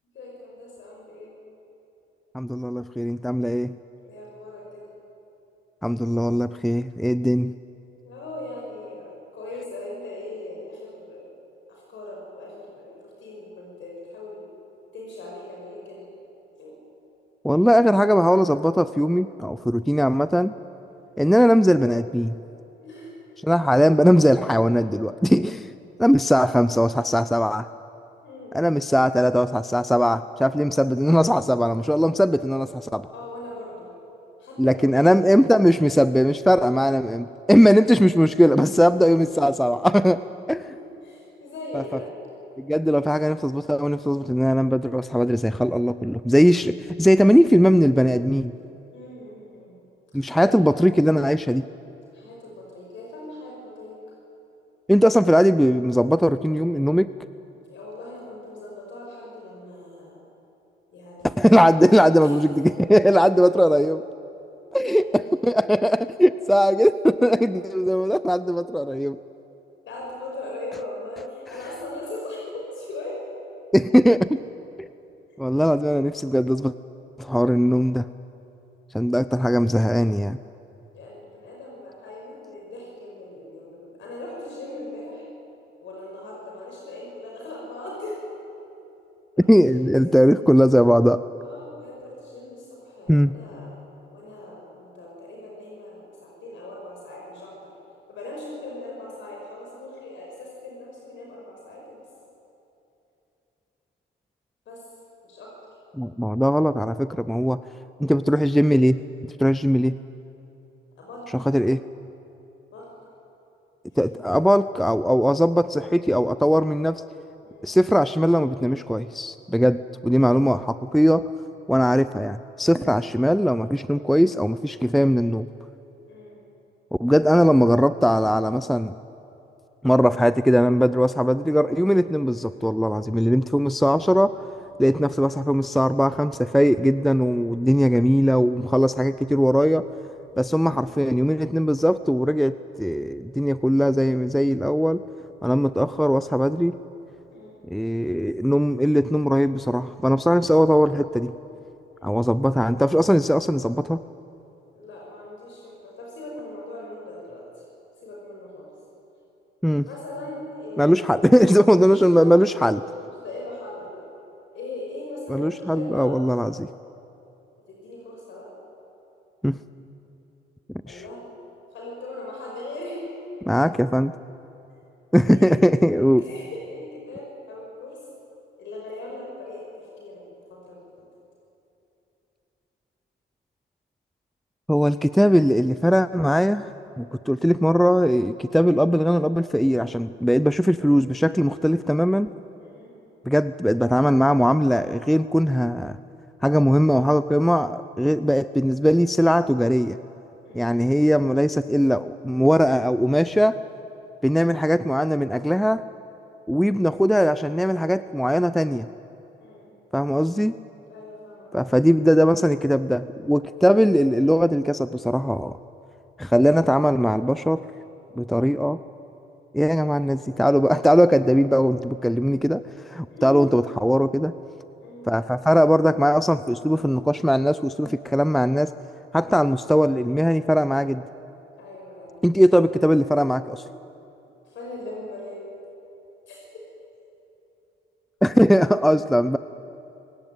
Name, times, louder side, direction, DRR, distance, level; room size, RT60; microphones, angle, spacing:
voice 1, 0.1-1.3 3.9-4.9 8.0-11.3 11.7-14.5 14.9-16.1 16.6-16.8 22.8-23.1 28.2-28.7 33.1-33.9 34.4-35.1 35.4-35.5 38.9-39.0 40.6-42.1 48.9-49.8 50.1-50.6 52.1-54.2 57.7-60.3 60.9-61.5 62.2-62.3 69.8-73.2 80.9-85.3 85.8-88.2 89.4-90.3 91.4-93.8 94.1-97.7 98.1-102.0 104.7-104.8 105.3-105.6 111.0-111.5 112.7-112.9 117.4-117.7 126.1-126.4 147.3-147.6 152.0-152.2 154.7-157.4 158.0-158.7 159.8-161.2 161.8-164.0 164.5-166.2 167.7-168.5 170.8-171.3 171.7-173.2 175.3-175.7 176.2-178.0 178.6-180.8 192.6-192.9 200.4-200.7 209.4-209.7 210.9-211.6 223.1-223.4 224.8-225.1 231.5-232.2 234.4-235.8 236.2-236.4, left 2 dB, 70° left, -1 dB, 5.6 m, -39 dB
voice 2, 2.3-3.7 5.8-7.5 17.4-20.5 21.2-22.3 23.4-25.7 26.0-27.7 28.5-33.1 34.6-40.6 41.7-41.8 42.6-48.5 50.1-51.6 54.9-57.1 61.2-64.1 64.7-65.0 65.4-69.2 73.7-74.4 75.4-76.7 77.2-78.1 78.9-80.4 89.5-91.2 93.1-93.3 105.9-107.6 108.0-109.0 109.4-110.0 111.3-111.8 114.0-117.0 117.6-121.3 121.7-125.5 127.0-128.9 129.8-134.4 134.8-139.9 140.4-145.0 145.4-146.8 147.7-151.3 152.0-154.0 159.6-159.9 160.8-162.8 165.3-166.7 169.4-169.6 170.9-171.0 173.5-174.1 175.1-176.3 184.7-192.3 193.3-195.9 196.4-200.0 200.5-203.6 204.2-205.8 206.5-208.9 209.9-210.5 211.5-215.6 216.2-217.6 218.2-218.8 219.5-224.3 225.1-228.7 229.1-231.0 232.2-233.6 238.2-239.4, equal, ahead, 14 dB, 0.5 m, -19 dB
26.0 x 17.0 x 9.1 m, 2.9 s
cardioid pair, 90°, 20 cm